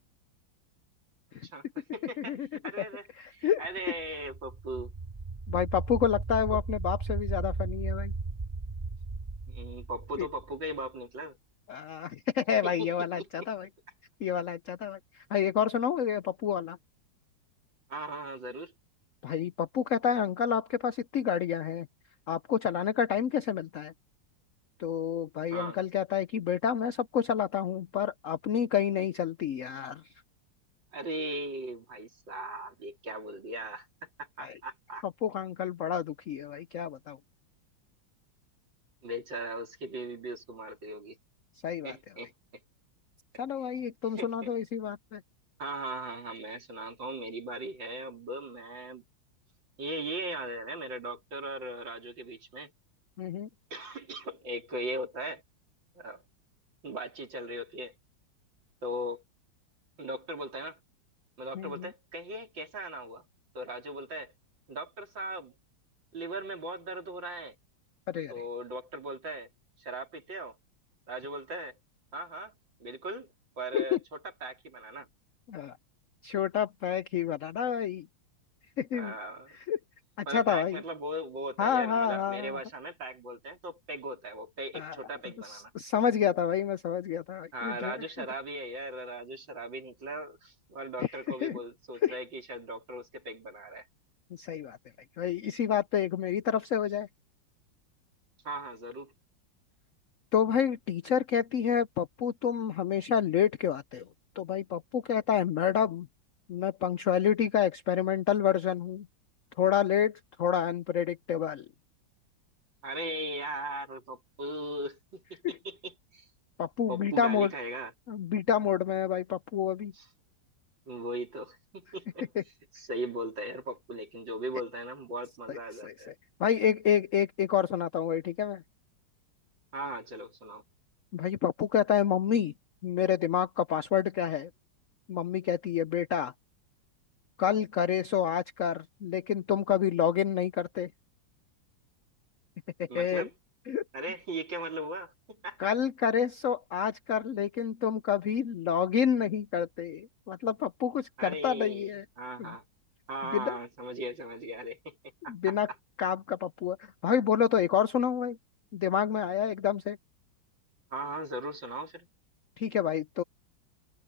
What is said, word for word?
अरे अरे, अरे पप्पू। भाई पप्पू को लगता है वो अपने बाप से भी ज्यादा फनी है भाई। हम्म, पप्पू तो पप्पू का ही बाप निकला। आ, भाई ये वाला अच्छा था भाई। ये वाला अच्छा था भाई। भाई एक और सुनाओगे पप्पू वाला। हाँ हाँ हाँ, जरूर। भाई पप्पू कहता है अंकल आपके पास इतनी गाड़ियां हैं, आपको चलाने का टाइम कैसे मिलता है। तो भाई हाँ। अंकल कहता है कि बेटा मैं सबको चलाता हूँ पर अपनी कहीं नहीं चलती यार। अरे भाई साहब, ये क्या बोल दिया। भाई पप्पू का अंकल बड़ा दुखी है भाई, क्या बताऊँ। बेचारा, उसकी बीवी भी उसको मारती होगी। सही बात है भाई। चलो भाई एक तुम सुना दो इसी बात पे। हाँ हाँ हाँ हाँ, मैं सुनाता हूँ, मेरी बारी है अब। मैं ये ये याद है मेरे डॉक्टर और राजू के बीच में। हम्म। एक ये होता है, अ, बातचीत चल रही होती है। तो डॉक्टर बोलता है ना, मैं डॉक्टर बोलता हम्म। है कहिए कैसा आना हुआ। तो राजू बोलता है, डॉक्टर साहब लिवर में बहुत दर्द हो रहा है। अरे अरे। तो डॉक्टर बोलता है, शराब पीते हो। राजू बोलता है, हाँ हाँ बिल्कुल, पर छोटा पैक ही बनाना। हाँ, छोटा पैक ही बनाना भाई। हाँ, अच्छा मतलब था पैक भाई। मतलब वो वो होता है हाँ यार, हाँ मतलब मेरे हाँ भाषा में पैक बोलते हैं, तो पेग होता है वो पे, एक छोटा हाँ, पेग बनाना। स- समझ गया था भाई, मैं समझ गया था भाई हाँ, जो। राजू शराबी है यार, राजू शराबी निकला। और डॉक्टर को भी बोल सोच रहा है कि शायद डॉक्टर उसके पेग बना रहा है। सही बात है भाई। भाई इसी बात पे एक मेरी तरफ से हो जाए। हाँ हाँ जरूर। तो भाई टीचर कहती है पप्पू तुम हमेशा लेट क्यों आते हो। तो भाई पप्पू कहता है मैडम मैं पंक्चुअलिटी का एक्सपेरिमेंटल वर्जन हूँ, थोड़ा लेट थोड़ा अनप्रेडिक्टेबल। अरे यार पप्पू। पप्पू पप्पू बीटा गाली मोड। खाएगा। बीटा मोड में है भाई पप्पू अभी। वही तो। सही बोलता है यार पप्पू, लेकिन जो भी बोलता है ना, बहुत सही मजा आ सही जाता है। सही। भाई एक एक एक एक और सुनाता हूँ भाई, ठीक है मैं। हाँ हाँ, चलो सुनाओ। भाई पप्पू कहता है मम्मी मेरे दिमाग का पासवर्ड क्या है। मम्मी कहती है बेटा कल करे सो आज कर, लेकिन तुम कभी लॉगिन नहीं करते। मतलब, अरे ये क्या मतलब हुआ। कल करे सो आज कर लेकिन तुम कभी लॉगिन नहीं करते। मतलब पप्पू कुछ अरे करता नहीं है। हाँ हाँ हाँ हाँ बिना हाँ, समझ गया समझ गया, अरे। बिना काम का पप्पू है। भाई बोलो तो एक और सुनाओ भाई, दिमाग में आया एकदम से। हाँ हाँ जरूर सुनाओ फिर। ठीक है भाई। तो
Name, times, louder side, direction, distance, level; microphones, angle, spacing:
voice 1, 1.4-3.1 3.3-4.9 6.5-6.6 9.5-11.4 12.6-12.9 13.2-13.5 17.9-18.7 25.5-25.8 30.9-35.0 39.0-41.2 41.8-42.3 43.8-43.9 44.2-44.5 45.6-49.0 49.8-52.7 53.7-55.4 55.9-56.2 56.8-57.9 58.8-59.2 60.0-60.8 61.4-63.2 63.5-64.3 64.7-65.5 66.1-67.5 68.3-69.5 69.8-70.6 71.1-71.7 72.1-72.5 72.8-73.3 73.6-74.0 74.4-75.1 78.9-79.6 80.3-85.7 87.5-93.9 98.4-99.1 112.8-116.3 116.9-117.9 120.0-120.1 120.9-122.3 122.7-126.1 129.7-130.6 142.9-143.3 143.9-145.7 151.2-151.9 152.2-152.6 153.1-155.0 155.2-155.3 160.9-162.1, right 1 dB, 70° right, 4.6 m, -38 dB
voice 2, 2.2-2.5 3.2-3.6 5.5-8.1 10.2-10.3 11.7-13.7 14.2-16.8 19.2-21.9 22.3-23.9 24.8-30.0 34.4-34.6 35.0-37.2 41.6-42.0 43.4-45.2 53.2-53.5 61.5-61.9 68.1-68.3 73.7-74.0 75.5-75.7 76.2-78.1 78.8-79.1 79.7-79.8 80.2-80.8 81.6-82.6 84.7-85.0 85.4-88.3 91.0-91.6 92.0-92.2 94.3-94.8 95.2-97.1 100.3-104.0 104.4-106.1 106.5-109.1 109.6-111.7 115.4-115.6 116.6-117.5 118.1-119.9 122.4-122.5 125.5-125.6 125.8-126.1 126.4-128.6 131.1-132.5 132.8-134.5 135.1-136.3 137.4-140.9 142.8-143.3 143.7-143.8 145.6-152.0 152.4-152.6 153.3-153.6 155.3-155.7 156.0-158.4 158.7-160.0 162.6-163.2, left 9 dB, 75° left, 0.7 m, -29 dB
sound 1, 4.0-10.9, right 3 dB, 35° right, 0.4 m, -36 dB
omnidirectional pair, 2.1 m